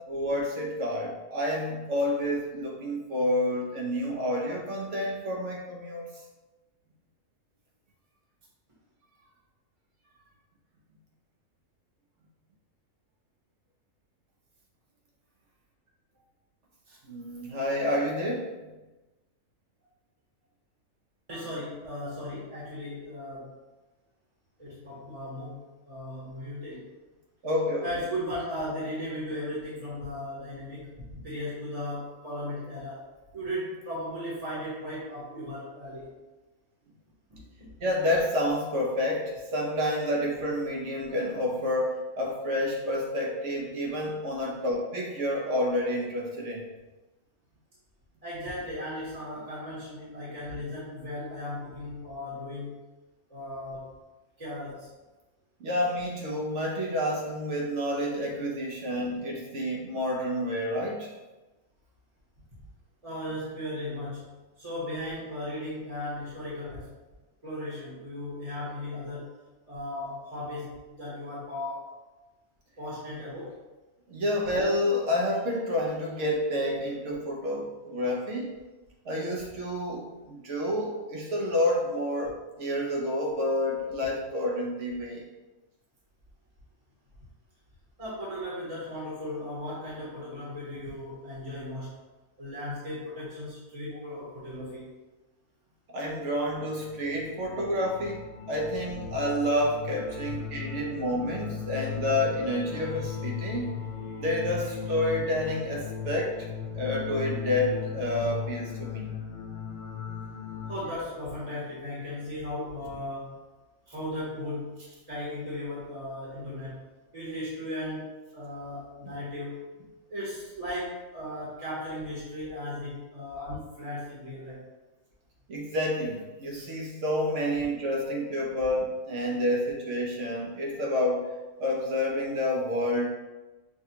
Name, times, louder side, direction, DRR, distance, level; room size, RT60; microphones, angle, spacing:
voice 1, 0.1-6.0 17.0-18.7 27.4-27.8 37.8-46.7 55.6-61.1 74.1-78.5 79.0-85.2 95.9-103.7 104.2-106.5 106.7-109.1 125.5-131.3 131.6-133.1, left 1 dB, 65° right, -2 dB, 1.1 m, -29 dB
voice 2, 21.3-23.5 24.6-26.9 27.8-33.0 33.3-36.1 37.3-37.7 48.2-52.8 53.3-53.9 54.4-54.9 58.9-59.0 63.0-67.0 67.4-69.3 69.7-71.9 72.8-73.5 88.0-92.0 92.4-94.9 110.7-113.4 113.9-114.8 115.1-116.8 117.1-119.6 120.1-124.6, left 1 dB, 30° right, -8 dB, 1.1 m, -36 dB
sound 1, 96.7-110.8, left 8 dB, 60° left, 0.6 m, -37 dB
6.0 x 2.3 x 2.8 m, 1.1 s
omnidirectional pair, 1.4 m